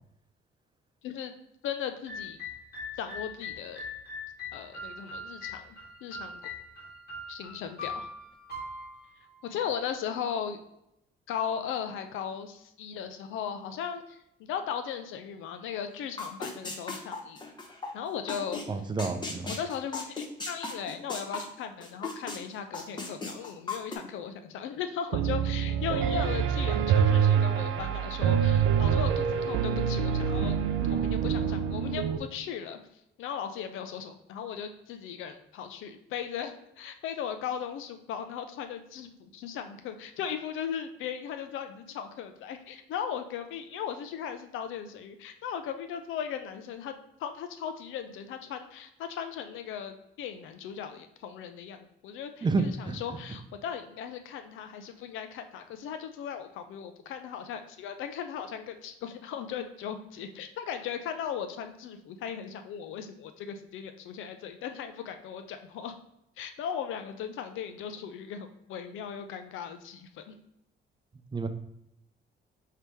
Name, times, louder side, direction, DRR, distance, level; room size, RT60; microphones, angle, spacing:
voice 1, 1.0-1.3 1.6-2.4 3.0-3.8 4.5-5.8 6.0-6.4 7.3-8.1 9.4-10.6 11.3-17.4 17.9-18.6 19.5-30.5 30.9-32.8 33.2-66.0 66.4-70.3, left 8 dB, 85° left, 8 dB, 0.5 m, -37 dB
sound 1, 2.1-10.1, left 3 dB, 55° left, 1.6 m, -41 dB
sound 2, 16.2-17.9 18.3-18.6 19.0-22.4 22.7-24.0, left 3 dB, 20° left, 0.8 m, -36 dB
voice 2, 18.7-19.5 52.4-53.2 71.3-71.5, right 4 dB, 25° right, 7 dB, 0.5 m, -30 dB
Piano, 25.1-32.2, right 8 dB, 75° right, 0.4 m, -26 dB
3.4 x 2.8 x 4.6 m, 0.80 s
cardioid pair, 90°, 20 cm